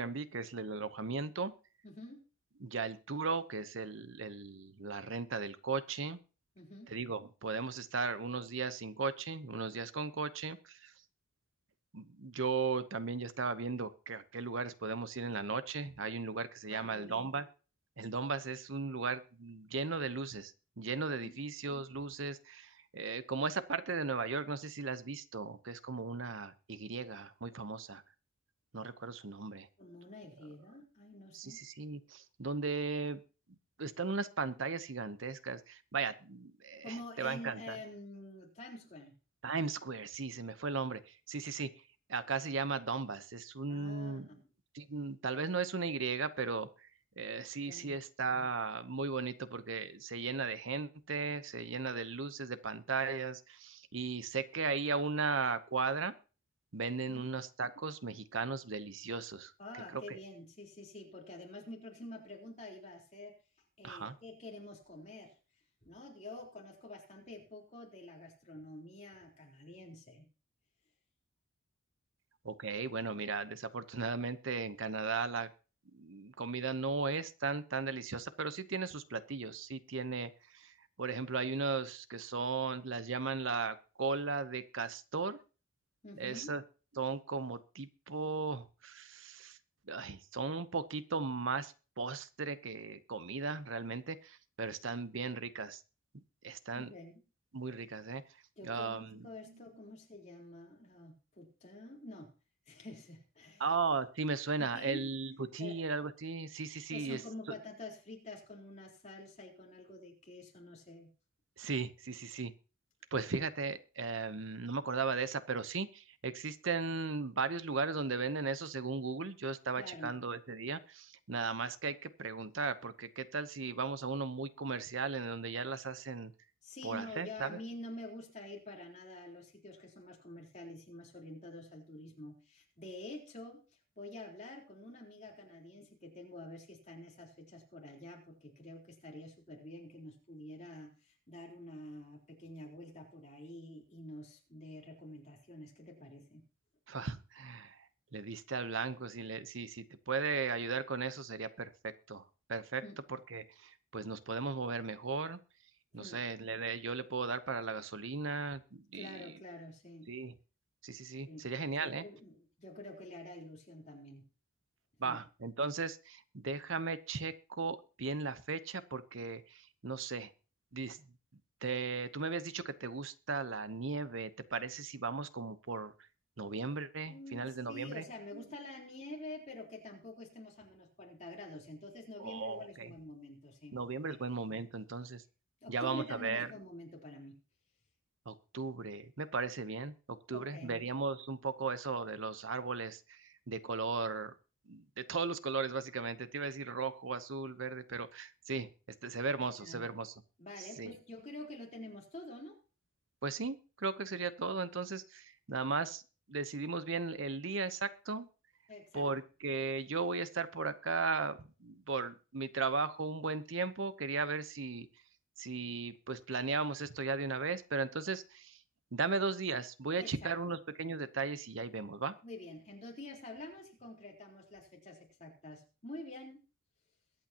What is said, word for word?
Airbnb, que es el alojamiento, Ujú. ya el Turo, que es el el la renta del coche. Te Ujú. digo, podemos estar unos días sin coche, unos días con coche. Yo también ya estaba viendo que a qué lugares podemos ir en la noche. Hay un lugar que se llama Ah, el muy bien. Donbas. El Donbas es un lugar lleno de luces, lleno de edificios, luces, eh, como esa parte de Nueva York, no sé si la has visto, que es como una Y muy famosa, no recuerdo su nombre. ¿Como una Y? Ay, no Sí, sé. sí, sí, donde están unas pantallas gigantescas. Vaya, Como eh, te va a en, encantar. em, Times Square. Times Square, sí, se me fue el nombre. Sí, sí, sí. Acá se llama Donbas. Es un, Ah, sí, mm, tal vez no es una Y, pero eh, sí, sí sí, está muy bonito porque se llena de gente, se llena de luces, de pantallas. Y sé que ahí a una cuadra venden ujú. unos tacos mexicanos deliciosos, que Ah, creo qué que, bien. Sí, sí, sí, porque además mi próxima pregunta iba a ser, eh, ajá, ¿qué queremos comer? ¿No? Yo conozco bastante poco de la gastronomía canadiense. ok, bueno, mira, desafortunadamente en Canadá la mm, comida no es tan, tan deliciosa, pero sí tiene sus platillos, sí tiene. Por ejemplo, hay unos que son, las llaman la cola de castor. Ujú. Esas son como tipo, ay, son un poquito más postre que comida realmente, pero están bien ricas. Están Ok. muy ricas, ¿eh? Yo conozco Um, esto, ¿cómo se llama? Ah, putin, no. Ah, sí me suena. Poutine, El poutine, eh, algo así. Sí, sí, que sí. son Es, como patatas fritas con una salsa y con algo de queso, no sé. sí, sí, sí, sí. Pues fíjate, em, no me acordaba de esa, pero sí, existen varios lugares donde venden eso según Google. Yo estaba Claro. checando ese día. Nada más que hay que preguntar, porque qué tal si vamos a uno muy comercial en donde ya las hacen Sí, por no, hacer, ya a ¿sabes? mí no me gusta ir para nada a los sitios que son más comerciales y más orientados al turismo. De hecho, voy a hablar con una amiga canadiense que tengo a ver si está en esas fechas por allá, porque creo que estaría súper bien que nos pudiera dar una pequeña vuelta por ahí y nos dé recomendaciones. ¿Qué te parece? Fua, le diste al blanco. Si le, si, si te puede ayudar con eso, sería perfecto. Mm, Perfecto, porque pues nos podemos mover mejor. No mm. sé, le de- yo le puedo dar para la gasolina Claro, y claro, sí. sí, sí, sí, sí. Sí, Sería genial, ¿eh? seguro, yo creo que le hará ilusión también. Mm. Va, entonces déjame checo bien la fecha porque no sé. dis- te- tú me habías dicho que te gusta la nieve. ¿Te parece si vamos como por noviembre, Mm, finales de sí, o noviembre? sea, me gusta la nieve, pero que tampoco estemos a menos cuarenta grados. Entonces, noviembre Oh, igual es ok. un buen momento, sí. Noviembre es Sí, buen sí, sí. momento, entonces ya Octubre vamos a también es ver buen momento para mí. octubre. Me parece bien, Ok, octubre. Veríamos un poco eso de los árboles de color, de todos los colores básicamente. Te iba a decir rojo, azul, verde, pero sí, este se ve hermoso, se ve genial. hermoso. Vale, Sí. pues yo creo que lo tenemos todo, ¿no? Pues sí, creo que sería todo. Entonces, nada más decidimos bien el día exacto Exacto. porque yo voy a estar por acá por mi trabajo un buen tiempo. Quería ver si, si pues planeábamos esto ya de una vez, pero entonces dame dos días. Voy a checar Exacto. unos pequeños detalles y ya ahí vemos, ¿va? Muy bien. En dos días hablamos y concretamos las fechas exactas. Muy bien.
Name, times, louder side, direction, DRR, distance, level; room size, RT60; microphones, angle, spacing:
voice 1, 0.0-1.5 2.6-6.2 6.9-10.9 11.9-17.5 18.0-20.5 20.8-28.0 28.7-29.7 31.3-33.2 33.8-37.8 39.4-41.7 42.1-44.3 44.7-46.9 47.2-56.1 56.7-59.5 59.9-60.2 63.8-64.1 72.4-75.5 75.9-85.4 86.2-86.6 87.0-89.6 89.9-95.8 96.4-96.9 97.5-98.2 98.6-99.6 103.6-107.2 111.6-112.5 113.1-126.3 126.8-127.6 146.9-147.8 148.1-152.2 152.5-152.8 153.3-155.4 155.9-159.3 160.1-160.3 160.8-162.0 165.0-170.3 170.7-171.0 171.6-175.9 176.4-178.0 178.3-178.4 182.2-182.9 183.7-185.2 185.7-186.5 188.3-194.3 194.7-198.7 199.0-200.1 200.8-200.9 203.2-206.0 206.3-208.3 208.9-214.9 215.4-218.6 218.9-222.1, right 4 dB, 80° right, 13 dB, 0.9 m, -37 dB
voice 2, 1.8-2.2 6.6-6.9 16.7-17.2 21.2-21.4 29.8-31.6 36.8-39.1 43.7-44.4 47.7-47.9 57.1-57.3 59.6-63.3 63.8-65.3 65.8-70.3 86.0-86.5 96.7-97.2 98.6-102.3 102.7-103.6 104.6-105.1 105.6-105.8 106.9-111.1 119.8-120.1 126.6-133.6 134.0-146.4 152.8-153.0 156.0-156.2 158.9-160.1 161.3-161.5 161.8-164.3 165.0-165.2 177.1-183.8 184.1-184.2 185.6-187.4 190.3-190.8 199.6-199.8 200.4-202.6 208.7-209.1 220.0-220.5 222.2-226.4, left 1 dB, 35° left, -1 dB, 3.9 m, -48 dB
22.5 x 8.8 x 2.9 m, 0.34 s
head